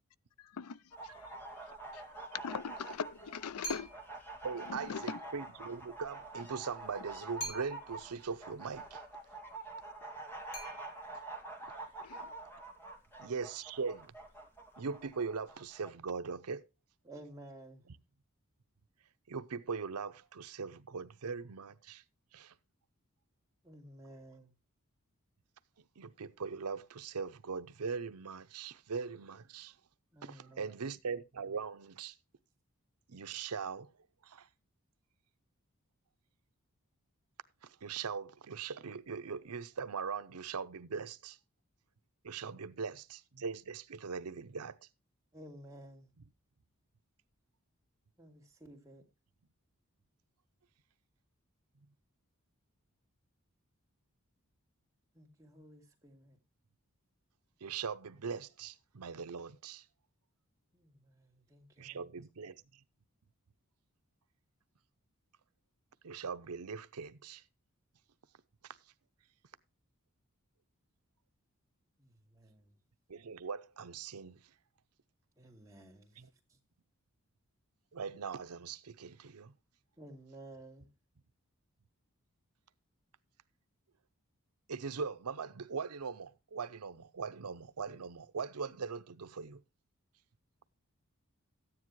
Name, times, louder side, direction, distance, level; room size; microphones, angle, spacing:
voice 1, 0.4-1.3 1.7-3.9 4.7-5.2 12.0-12.3, left 6 dB, 85° left, 0.5 m, -42 dB
sound 1, 0.9-15.9, right 2 dB, 10° left, 2.1 m, -47 dB
sound 2, 3.6-4.3 7.4-8.1 10.5-11.3, right 1 dB, 65° left, 5.7 m, -44 dB
voice 2, 4.4-4.9 5.3-9.0 13.2-14.1 14.8-16.6 19.3-22.0 22.3-22.5 26.0-29.7 30.3-32.1 33.1-33.9 34.2-34.5 37.8-41.4 42.2-44.8 57.6-59.8 61.8-62.6 66.0-67.4 73.1-74.4 77.9-79.5 84.7-89.6, right 5 dB, 90° right, 0.7 m, -40 dB
voice 3, 17.0-17.9 23.6-24.5 30.1-30.8 42.5-42.7 45.3-46.1 48.2-49.0 55.1-56.4 60.7-62.1 72.0-72.8 75.4-76.6 80.0-80.9, right 1 dB, 15° right, 2.5 m, -54 dB
14.0 x 9.8 x 3.1 m
head